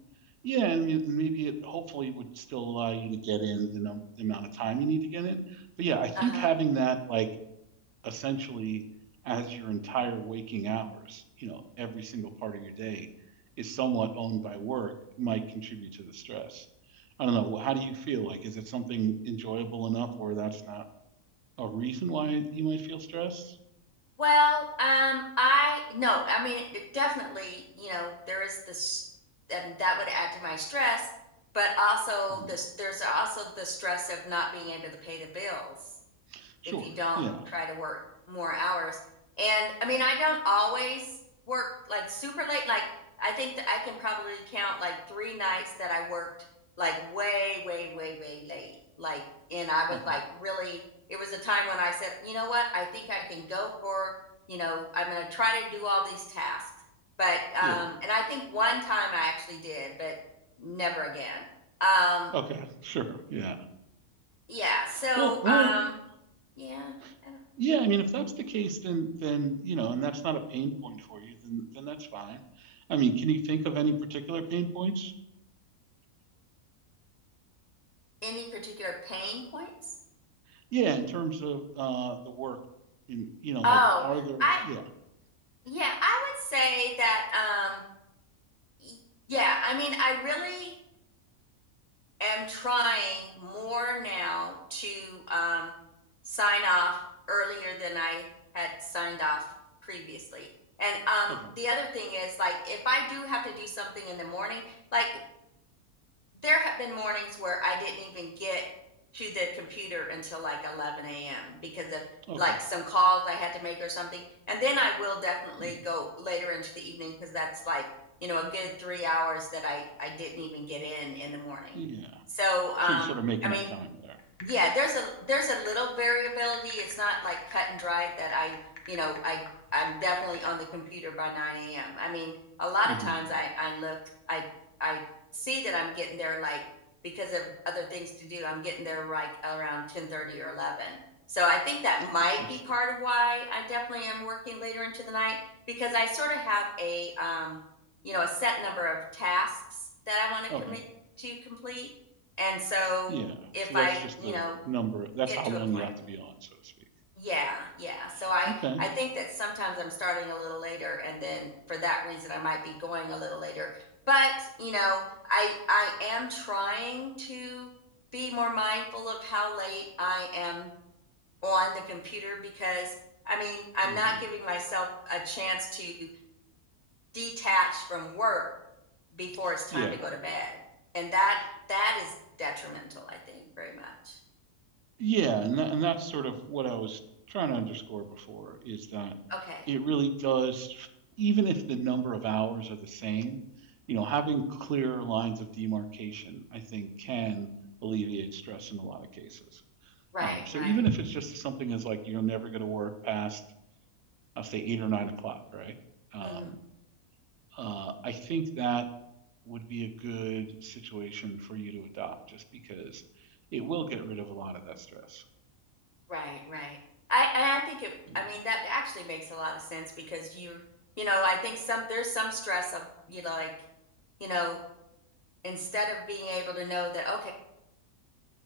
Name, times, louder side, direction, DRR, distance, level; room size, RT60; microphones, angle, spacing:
voice 1, 0.4-7.3 8.0-8.8 9.2-13.1 13.6-14.9 15.2-16.7 16.9-20.8 21.6-23.6 32.4-32.5 36.3-36.9 37.2-37.4 49.9-50.2 57.6-57.8 62.3-63.6 65.2-65.7 67.0-67.1 67.6-75.1 80.5-82.6 83.1-84.8 101.4-101.5 112.3-112.4 115.6-115.7 121.7-122.2 122.8-124.2 132.9-133.2 150.5-150.8 153.1-156.7 158.1-158.8 173.8-174.2 179.4-180.1 185.0-187.0 187.3-189.1 189.7-190.9 191.2-193.4 193.9-197.5 197.8-199.6 200.2-203.4 204.4-205.7 206.1-206.6 207.5-208.8 209.5-213.0 213.5-215.2 218.1-218.2, right 7 dB, 65° right, 10 dB, 0.7 m, -32 dB
voice 2, 24.2-29.0 29.5-31.1 31.5-35.7 36.8-37.2 37.5-38.0 38.3-39.0 39.4-41.0 41.5-42.9 43.2-46.3 46.8-49.2 49.5-50.8 51.1-54.1 54.5-56.6 57.2-60.1 60.6-61.4 61.8-62.3 64.5-65.9 66.6-67.0 67.2-67.4 78.2-79.7 83.6-84.0 84.4-84.6 85.7-87.8 88.8-89.0 89.3-90.7 92.2-95.7 96.3-97.0 97.3-98.2 98.5-99.5 99.8-100.5 100.8-105.2 106.4-108.7 109.1-112.0 112.4-117.8 118.2-121.8 122.3-123.1 123.4-123.7 124.4-128.6 128.9-129.4 129.7-132.3 132.6-134.0 134.3-134.4 134.8-135.0 135.3-136.6 137.0-141.0 141.3-145.4 145.7-147.6 148.0-149.6 150.1-150.8 151.2-151.9 152.4-153.1 153.5-154.6 155.3-155.4 155.7-155.9 157.2-158.5 158.8-167.7 168.1-170.7 171.4-172.9 173.3-176.1 177.1-178.5 179.2-180.6 180.9-181.4 181.7-182.1 182.4-184.2 189.3-189.7 200.1-200.7 206.2-206.5 216.1-216.8 217.1-220.6 221.0-223.5 224.2-224.6 225.4-227.3, left 1 dB, 75° left, 3 dB, 0.3 m, -30 dB
sound 1, 124.2-130.5, left 3 dB, 45° left, 1.1 m, -45 dB
7.5 x 5.6 x 3.1 m, 0.84 s
omnidirectional pair, 1.5 m